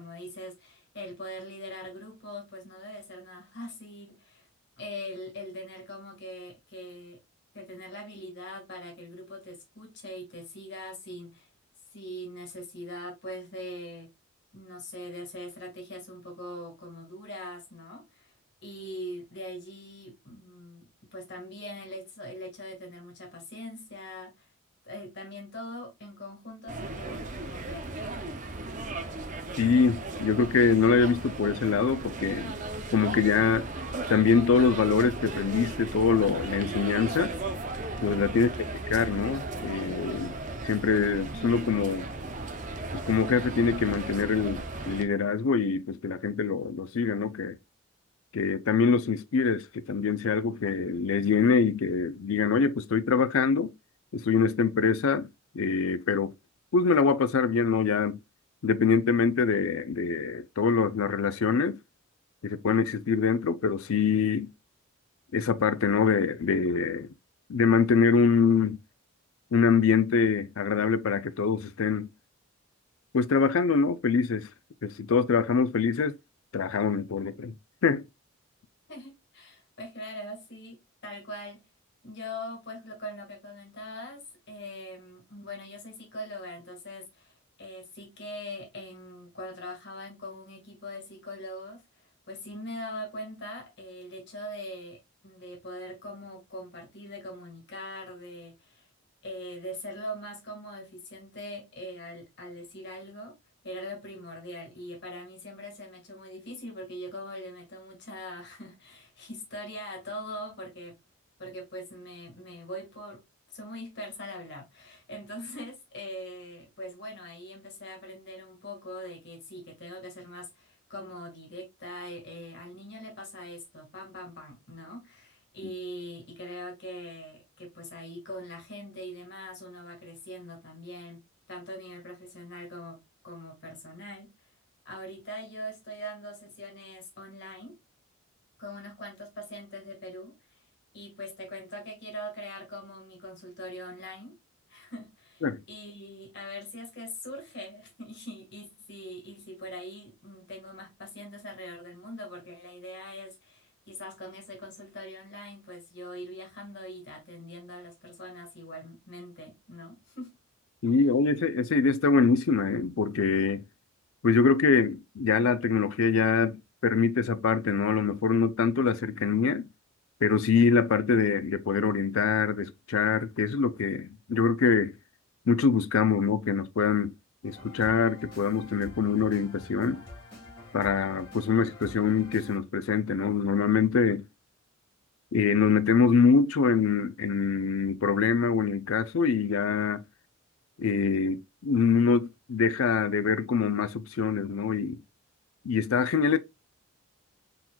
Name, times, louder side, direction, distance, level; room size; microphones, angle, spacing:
voice 1, 0.0-4.5 4.8-7.2 7.5-11.5 11.9-14.1 14.5-18.3 18.6-24.5 24.8-28.1 38.3-38.8 78.9-80.8 81.0-81.6 82.0-91.8 92.3-98.9 99.2-103.4 103.6-111.0 111.4-113.2 113.5-133.0 133.2-134.3 134.9-137.8 138.6-140.4 140.9-144.4 144.7-160.3, equal, 55° left, 1.8 m, -42 dB
sound 1, 26.7-45.0, right 2 dB, 35° right, 0.6 m, -36 dB
voice 2, 29.6-32.6 32.9-33.7 34.1-37.3 38.0-38.5 38.9-40.3 40.6-42.1 42.9-47.6 48.3-53.7 54.1-55.3 55.5-56.3 56.7-58.2 58.6-61.8 62.4-64.5 65.3-67.1 67.5-68.8 69.5-72.1 73.1-74.5 74.8-76.2 76.5-77.5 77.8-78.0 145.4-145.6 160.8-163.6 164.2-169.6 170.2-174.9 175.5-177.1 177.4-180.0 180.7-184.3 185.3-190.0 190.8-195.0 195.6-196.4, left 5 dB, 80° left, 0.5 m, -24 dB
sound 2, 177.4-182.6, left 2 dB, 25° left, 2.5 m, -47 dB
4.4 x 3.9 x 2.3 m
head